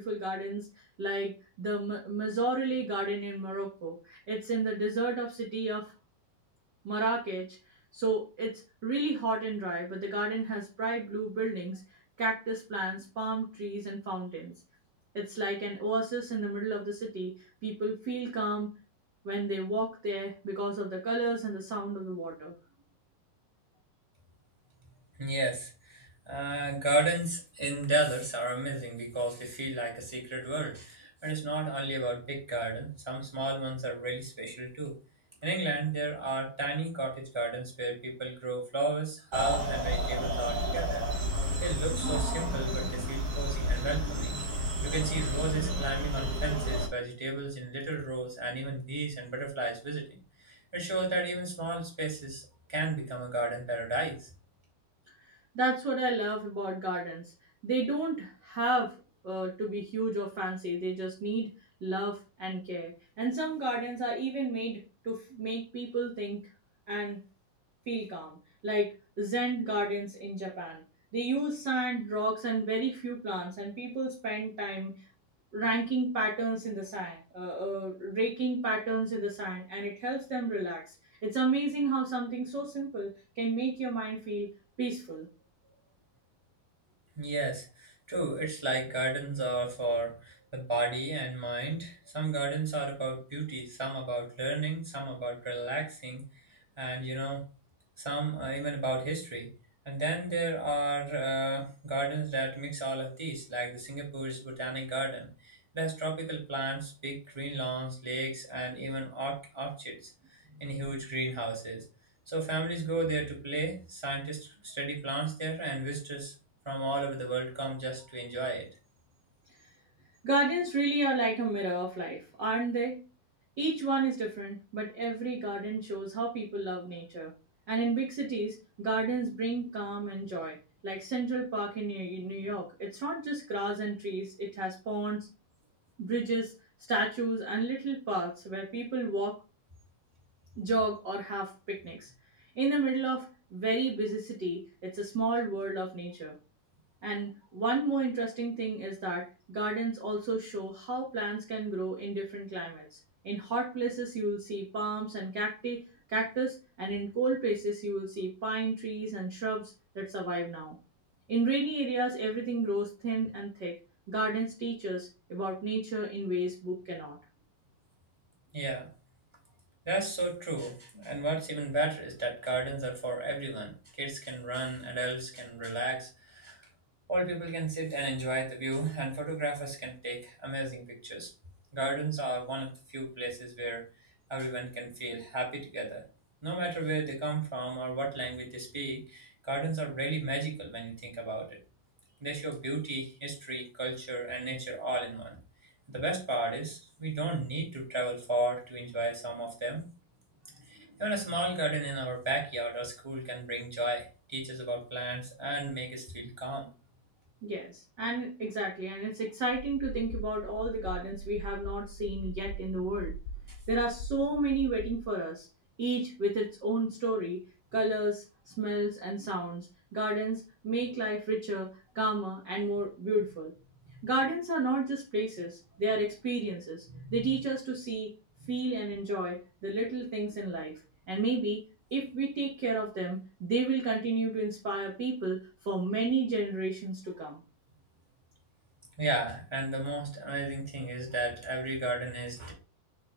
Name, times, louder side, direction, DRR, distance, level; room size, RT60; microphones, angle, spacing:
voice 1, 0.0-5.9 6.8-7.6 7.9-14.5 15.1-18.7 19.2-22.5 55.5-57.3 57.6-58.9 59.2-61.5 61.8-66.4 66.9-67.2 67.9-68.4 68.6-70.8 71.1-75.1 75.5-80.9 81.2-83.1 83.3-84.5 84.8-85.3 120.2-123.0 123.6-127.3 127.7-130.6 130.8-135.3 136.0-136.5 136.9-139.4 140.6-142.1 142.5-143.3 143.5-146.3 147.0-153.0 153.2-155.8 156.1-160.8 161.3-163.8 164.1-167.2 207.4-213.1 213.7-215.5 215.8-217.4 217.7-223.5 224.0-226.8 227.1-228.1 228.5-230.8 231.1-231.6 231.9-237.4, right 2 dB, 80° right, 0 dB, 0.9 m, -32 dB
voice 2, 25.2-34.9 35.4-41.0 41.6-44.3 44.8-50.1 50.4-52.4 52.7-54.3 87.2-96.2 96.5-97.4 98.0-99.5 99.8-111.8 112.3-116.3 116.7-118.7 168.5-168.9 169.8-173.7 174.0-176.6 177.1-181.3 181.7-183.8 184.3-186.0 186.4-191.6 192.2-195.4 195.9-199.8 200.7-206.7 226.9-227.1 239.0-242.5, right 2 dB, 10° right, -1 dB, 1.9 m, -33 dB
sound 1, 39.3-46.9, equal, 50° right, 1.1 m, -31 dB
sound 2, 209.5-215.1, equal, 75° left, 2.3 m, -40 dB
6.5 x 6.5 x 2.3 m, 0.32 s
omnidirectional pair, 4.0 m